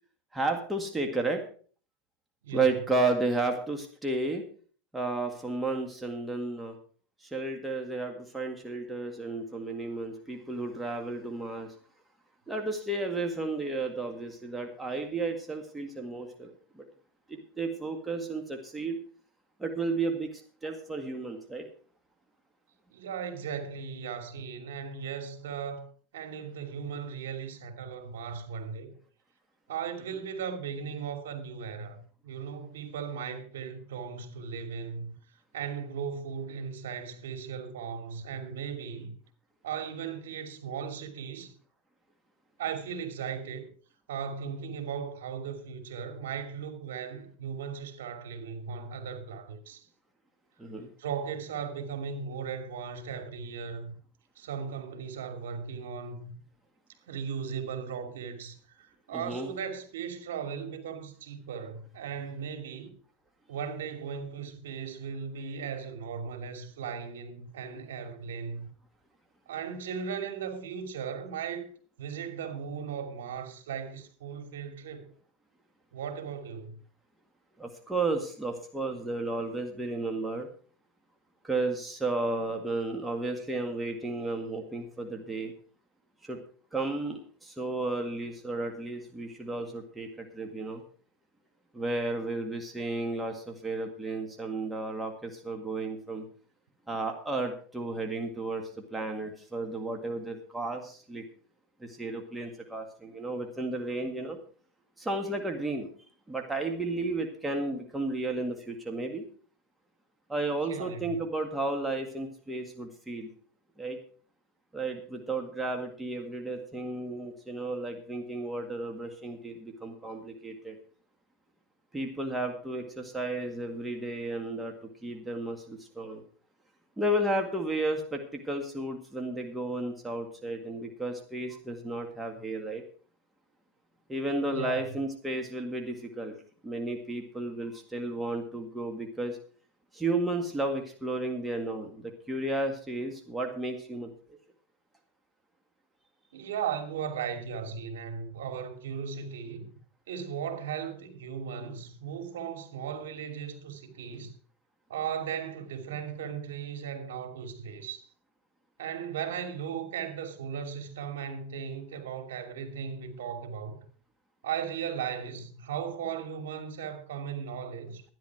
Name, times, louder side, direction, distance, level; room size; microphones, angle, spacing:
voice 1, 0.3-1.5 2.5-4.5 4.9-6.8 7.2-11.7 12.5-16.9 17.3-19.0 19.6-21.7 50.6-50.9 59.1-59.5 77.6-80.5 81.4-85.5 86.2-86.4 86.7-90.8 91.7-96.2 96.9-101.2 101.8-104.4 105.0-105.9 106.3-109.2 110.3-113.3 113.8-114.0 114.7-120.8 121.9-124.7 125.0-126.2 127.0-132.8 134.1-136.4 136.6-139.4 139.9-144.4, right 2 dB, 10° right, 1.9 m, -33 dB
voice 2, 22.9-25.9 26.1-28.9 29.7-35.1 35.5-39.1 39.6-41.5 42.6-43.7 44.1-49.8 51.0-53.9 54.4-56.3 57.1-62.9 63.5-68.7 69.5-71.7 72.0-75.1 75.9-76.8 110.7-111.1 134.5-134.9 146.3-149.7 150.1-154.3 154.9-158.0 158.8-163.8 164.4-168.0, right 7 dB, 85° right, 2.7 m, -37 dB
12.5 x 10.5 x 4.8 m
supercardioid pair, 120°, 0 cm